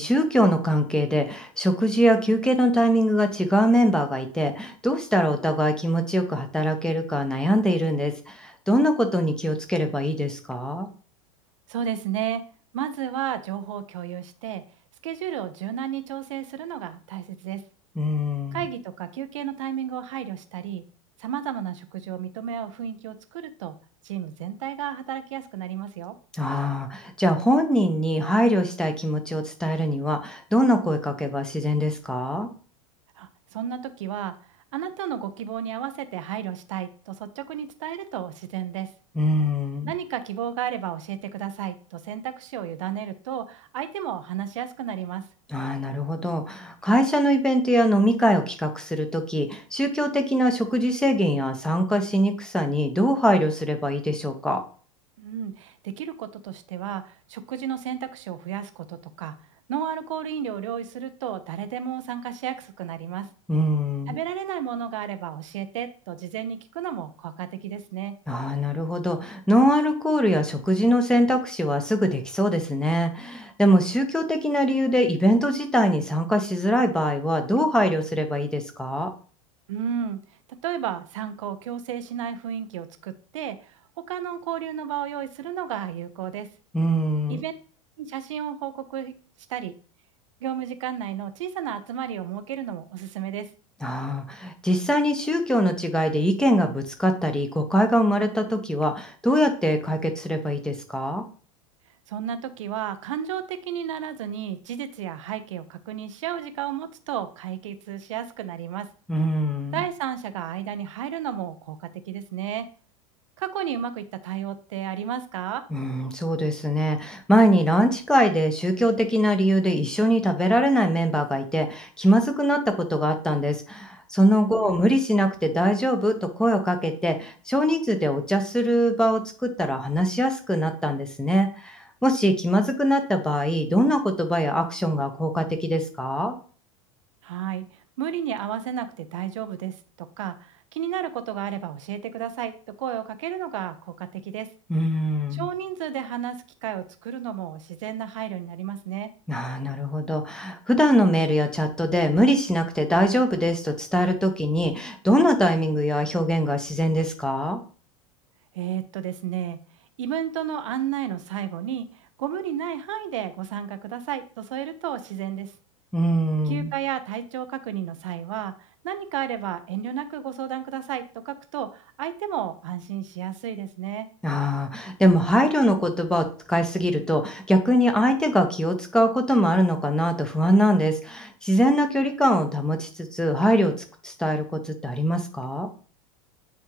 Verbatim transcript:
宗教の関係で食事や休憩のタイミングが違うメンバーがいて、どうしたらお互い気持ちよく働けるか悩んでいるんです。どんなことに気をつければいいですか？そうですね。まずは情報を共有して、スケジュールを柔軟に調整するのが大切です。うーん。会議とか休憩のタイミングを配慮したり、様々な食事を認め合う雰囲気を作ると、チーム全体が働きやすくなりますよ。ああ、じゃあ本人に配慮したい気持ちを伝えるには、どんな声かけが自然ですか？あそんな時は、あなたのご希望に合わせて配慮したいと率直に伝えると自然です。うーん。何か希望があれば教えてくださいと選択肢を委ねると、相手も話しやすくなります。ああ、なるほど。会社のイベントや飲み会を企画するとき、宗教的な食事制限や参加しにくさにどう配慮すればいいでしょうか？うん、できることとしては、食事の選択肢を増やすこととか、ノンアルコール飲料を用意すると誰でも参加しやすくなります。うーん。食べられないものがあれば教えてと事前に聞くのも効果的ですね。ああ、なるほど。ノンアルコールや食事の選択肢はすぐできそうですね。でも宗教的な理由でイベント自体に参加しづらい場合はどう配慮すればいいですか？うん、例えば参加を強制しない雰囲気を作って、他の交流の場を用意するのが有効です。うーん。イベントに写真を報告したり、業務時間内の小さな集まりを設けるのもおすすめです。ああ、実際に宗教の違いで意見がぶつかったり、誤解が生まれたときはどうやって解決すればいいですか？そんな時は感情的にならずに事実や背景を確認し合う時間を持つと解決しやすくなります。うーん。第三者が間に入るのも効果的ですね。過去にうまくいった対応ってありますか？うん、そうですね。前にランチ会で宗教的な理由で一緒に食べられないメンバーがいて、気まずくなったことがあったんです。その後、無理しなくて大丈夫と声をかけて、少人数でお茶する場を作ったら話しやすくなったんですね。もし気まずくなった場合、どんな言葉やアクションが効果的ですか？はい。無理に合わせなくて大丈夫ですとか、気になることがあれば教えてくださいと声をかけるのが効果的です。うーん。少人数で話す機会を作るのも自然な配慮になりますね。ああ、なるほど。普段のメールやチャットで無理しなくて大丈夫ですと伝えるときに、どんなタイミングや表現が自然ですか？えーっとですね、イベントの案内の最後に、ご無理ない範囲でご参加くださいと添えると自然です。うー休ん。暇や体調確認の際は、何かあれば遠慮なくご相談くださいと書くと、相手も安心しやすいですね。ああ、でも配慮の言葉を使いすぎると逆に相手が気を使うこともあるのかなと不安なんです。自然な距離感を保ちつつ配慮をつ伝えるコツってありますか？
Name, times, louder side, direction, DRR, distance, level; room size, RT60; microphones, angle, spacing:
voice 1, 0.0-10.9 18.0-18.6 26.4-32.5 39.1-39.9 45.5-54.6 63.5-64.1 68.3-79.1 86.7-87.4 93.8-101.2 109.1-109.8 115.7-136.4 144.7-145.5 149.3-157.6 165.9-166.7 174.2-185.7, equal, 5° left, 6 dB, 1.1 m, -23 dB
voice 2, 11.7-12.4 12.7-14.6 15.0-17.6 18.5-20.8 21.2-23.7 24.0-26.2 33.2-34.3 34.7-38.9 39.9-45.2 55.2-59.3 59.7-63.3 64.1-68.1 79.7-80.2 80.6-83.6 84.1-86.5 87.3-87.5 88.0-89.1 89.5-89.7 90.4-93.5 102.1-108.9 109.7-112.7 113.4-115.6 124.5-124.7 137.2-137.6 138.0-144.5 145.3-149.1 158.5-159.6 160.0-161.9 162.2-165.5 166.5-168.5 168.8-174.1, right 10 dB, 65° right, 10 dB, 0.8 m, -32 dB
9.2 x 3.4 x 3.2 m, 0.41 s
figure-of-eight pair, 85°, 18 cm